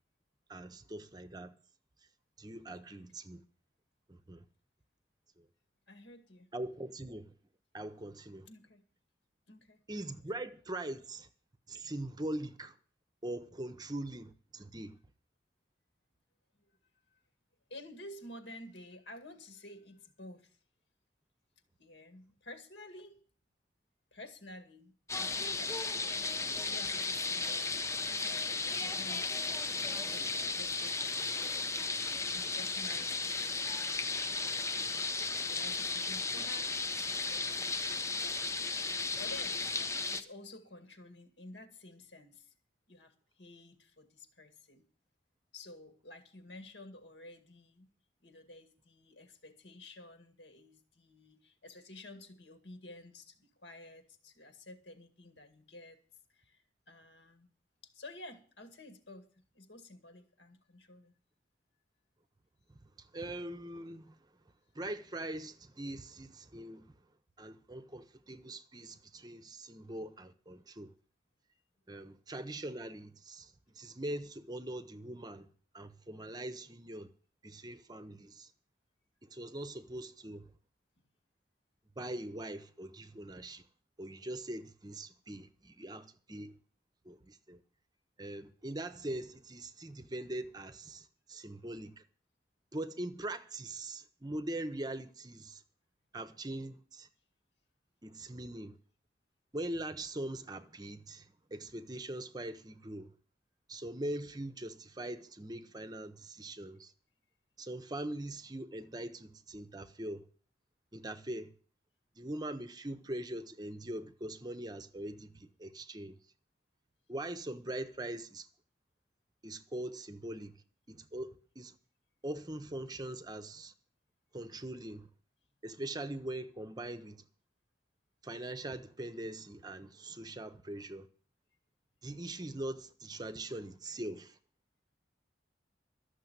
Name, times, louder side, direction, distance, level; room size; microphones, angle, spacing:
voice 1, 0.5-1.5 2.4-3.4 4.1-4.4 6.5-7.3 7.7-8.5 9.9-11.3 11.7-12.7 13.2-15.0 63.1-64.2 64.8-66.9 67.4-70.9 71.9-75.5 75.7-77.1 77.4-78.5 79.3-80.5 82.0-83.6 84.0-86.6 87.1-87.6 88.2-92.0 92.7-95.6 96.1-97.1 98.0-98.8 99.5-103.1 103.7-106.9 107.6-110.2 110.9-111.5 112.2-116.2 117.1-118.5 119.4-120.5 120.9-121.7 122.2-123.7 124.3-125.1 125.6-127.2 128.2-131.1 132.0-134.4, right 1 dB, 20° right, 0.7 m, -42 dB
voice 2, 5.9-6.5 8.5-8.8 9.5-9.8 16.5-16.7 17.1-17.2 17.7-20.6 21.8-23.2 24.1-31.9 32.3-34.2 35.5-36.7 37.1-37.7 38.0-39.6 40.1-42.5 42.9-44.9 45.5-47.9 48.2-56.0 56.3-57.5 57.8-61.1, left 2 dB, 80° left, 2.2 m, -52 dB
sound 1, 25.1-40.2, left 3 dB, 15° left, 0.6 m, -35 dB
13.5 x 6.6 x 9.4 m
head